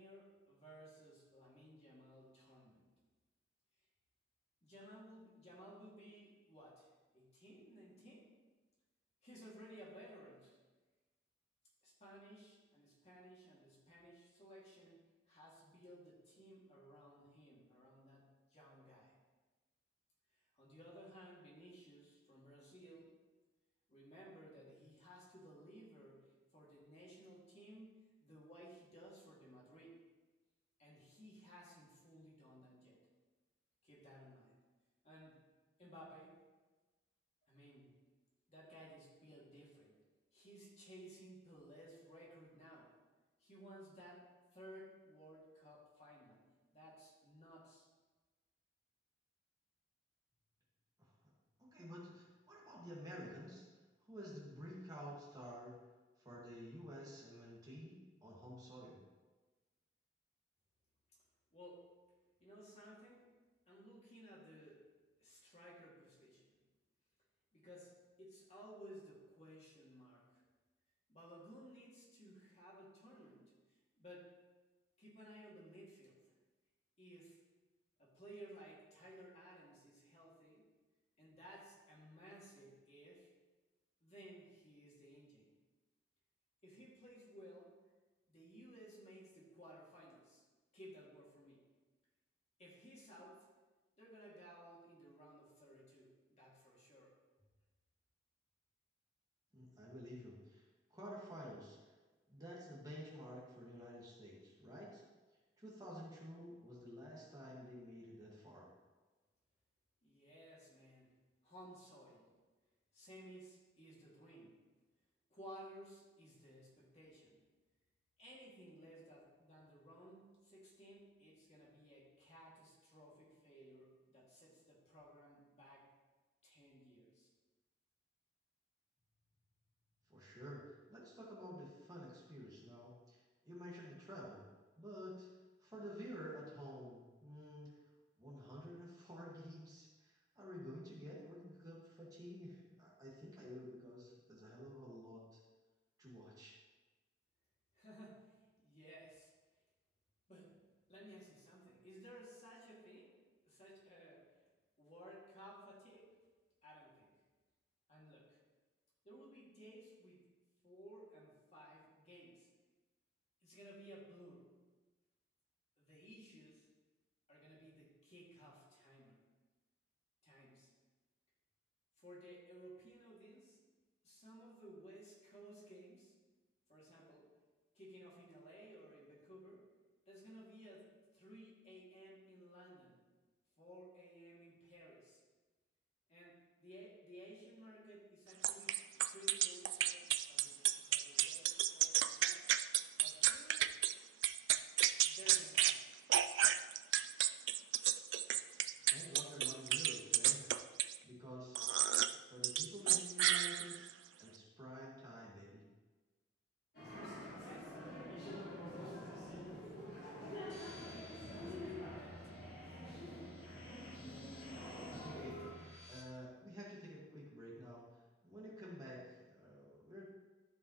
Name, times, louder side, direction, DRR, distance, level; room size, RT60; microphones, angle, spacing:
voice 1, 0.0-2.8 4.6-8.4 9.2-10.6 11.8-19.1 20.3-23.1 23.9-30.0 30.8-33.0 33.8-34.5 35.0-35.4 35.8-36.3 37.5-37.9 38.5-40.0 40.3-42.9 43.4-44.3 44.5-47.9 61.5-61.9 62.4-63.3 63.7-64.8 65.2-66.6 67.5-70.4 71.1-73.5 73.9-74.3 75.0-76.2 77.0-77.4 78.0-80.6 81.2-83.3 84.0-85.5 86.6-87.8 88.3-90.4 90.7-91.6 92.6-93.5 94.0-97.1 110.0-111.1 111.4-112.4 112.9-114.7 115.3-117.5 118.2-125.9 126.4-127.3 147.7-149.3 150.3-150.6 150.9-154.3 154.8-156.2 156.6-157.1 157.9-158.4 159.0-160.3 160.6-162.5 163.4-164.5 165.8-166.7 167.3-169.3 170.2-170.7 172.0-173.6 174.0-176.1 176.7-177.3 177.7-179.7 180.1-183.0 183.6-185.2 186.1-188.8 189.0-192.6 193.0-193.6 195.0-196.0 207.2-208.2 208.6-210.3 210.7-212.7, equal, 35° left, -5 dB, 2.3 m, -58 dB
voice 2, 51.6-53.6 54.1-55.8 56.2-59.0 99.5-100.6 100.9-101.8 102.3-105.0 105.6-108.7 130.1-130.6 130.9-134.4 134.8-135.3 135.6-137.7 138.2-145.4 146.0-146.5 198.8-200.6 201.0-201.6 202.2-203.9 204.2-205.6 214.9-220.0, equal, 20° right, -6 dB, 1.8 m, -52 dB
sound 1, 188.4-193.9 194.2-195.8 196.1-201.0 201.5-202.1 202.4-203.9, right 13 dB, 90° right, 0.4 m, -33 dB
sound 2, 206.7-215.5, left 1 dB, 55° left, 2.6 m, -48 dB
sound 3, 210.5-216.0, left 1 dB, 80° left, 2.5 m, -56 dB
14.0 x 5.4 x 3.1 m, 1.2 s
head